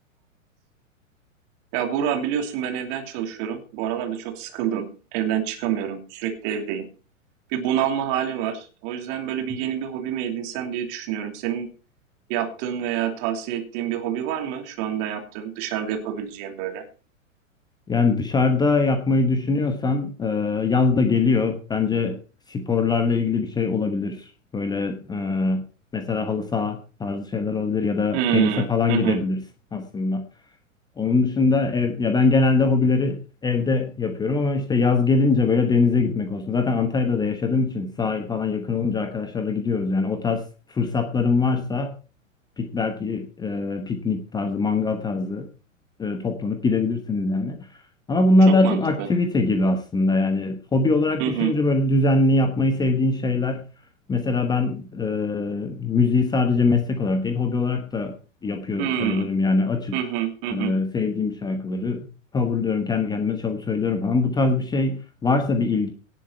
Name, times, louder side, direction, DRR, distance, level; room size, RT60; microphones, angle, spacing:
voice 1, 1.7-6.9 7.5-11.7 12.3-16.8 28.1-29.2 48.5-49.1 51.2-51.5 58.8-59.3 59.9-60.8, right 10 dB, 35° right, 5 dB, 2.9 m, -27 dB
voice 2, 17.9-22.2 22.5-25.6 25.9-29.4 29.7-30.2 31.0-41.9 42.6-45.5 46.0-47.8 48.1-53.6 54.1-58.1 58.4-60.0 60.5-62.1 62.3-65.9, left 3 dB, 10° left, 8 dB, 1.1 m, -22 dB
17.5 x 7.5 x 4.6 m, 0.35 s
figure-of-eight pair, 105°, 40 cm